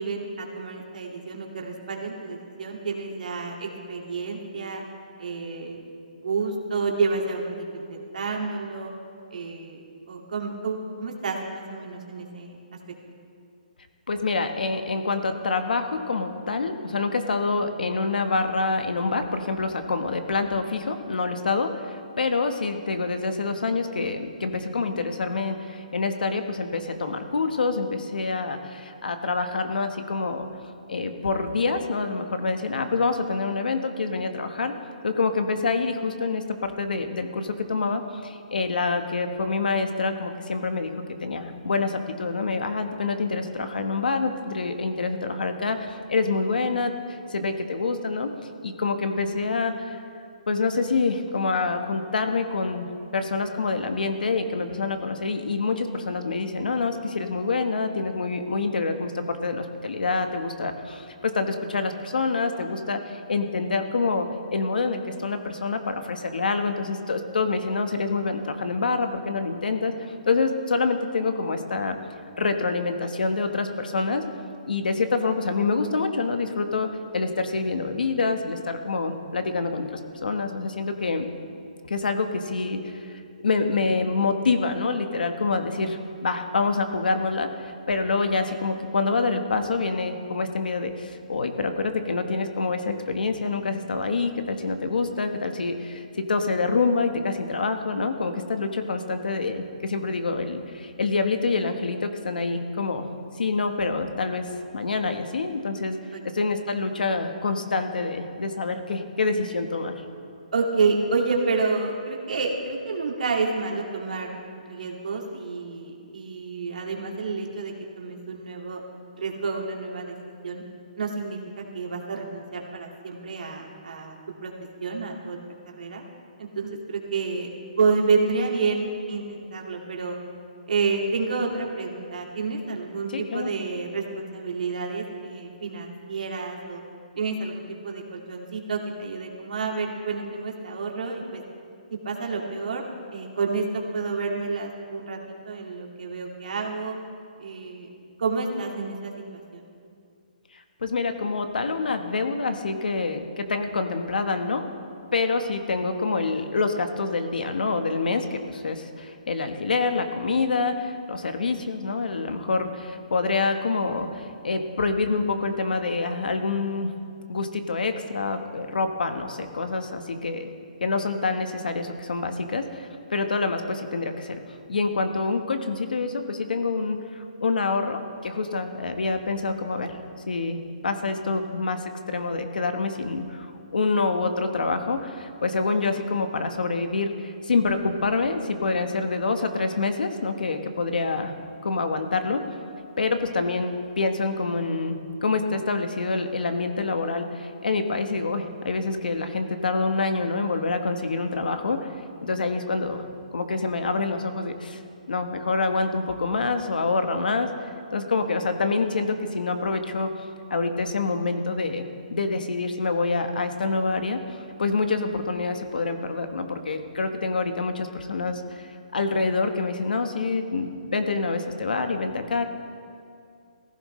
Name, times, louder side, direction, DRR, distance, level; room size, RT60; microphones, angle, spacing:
voice 1, 0.0-4.8 5.2-5.8 6.2-8.9 9.3-9.8 10.1-12.6 88.5-88.6 106.1-106.2 110.5-114.4 114.7-118.8 119.2-120.2 120.4-120.6 121.0-124.2 124.4-124.5 124.8-125.4 125.7-126.0 126.4-127.5 127.8-130.2 130.7-136.8 137.2-141.4 141.9-142.9 143.1-145.2 145.5-147.0 147.4-147.9 148.2-149.7, right 4 dB, 65° right, 0 dB, 2.1 m, -29 dB
voice 2, 14.1-30.5 30.9-34.8 35.0-40.9 41.2-46.9 47.3-48.3 48.6-50.0 50.5-69.9 70.3-72.0 72.4-74.2 74.6-81.3 81.8-83.1 83.4-103.1 103.4-104.5 104.7-106.0 106.3-109.9 133.1-133.5 150.5-154.6 155.1-166.9 167.3-170.5 170.8-174.4 174.7-180.0 180.3-191.3 191.6-192.4 193.0-201.9 202.2-203.0 203.3-204.8 205.1-207.5 207.9-210.1 210.5-218.6 218.9-222.4, left 4 dB, 85° left, 7 dB, 1.3 m, -26 dB
18.0 x 15.5 x 3.2 m, 2.4 s
hypercardioid pair, 170°, 5 cm